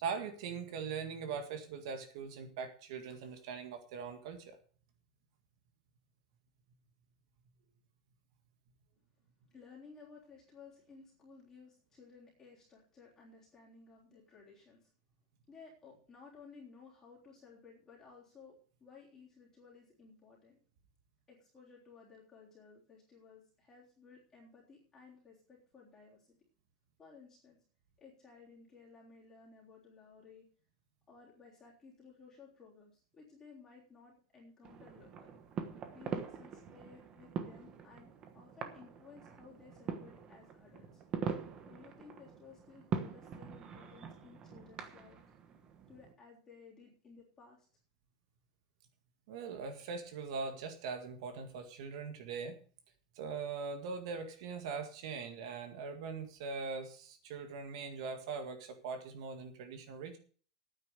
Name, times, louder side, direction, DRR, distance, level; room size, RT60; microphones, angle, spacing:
voice 1, 0.0-4.6 49.3-52.6 53.2-60.2, right 5 dB, 55° right, 7 dB, 1.9 m, -41 dB
voice 2, 9.5-14.9 15.5-18.5 18.8-20.6 21.3-26.4 27.0-27.6 28.0-30.5 31.1-35.4 35.9-38.1 38.3-41.0 41.6-45.2 45.9-47.7, left 5 dB, 15° left, -5 dB, 3.5 m, -57 dB
sound 1, 34.6-46.1, right 7 dB, 25° right, 1.2 m, -43 dB
9.9 x 9.2 x 6.9 m, 0.43 s
supercardioid pair, 180°, 3 cm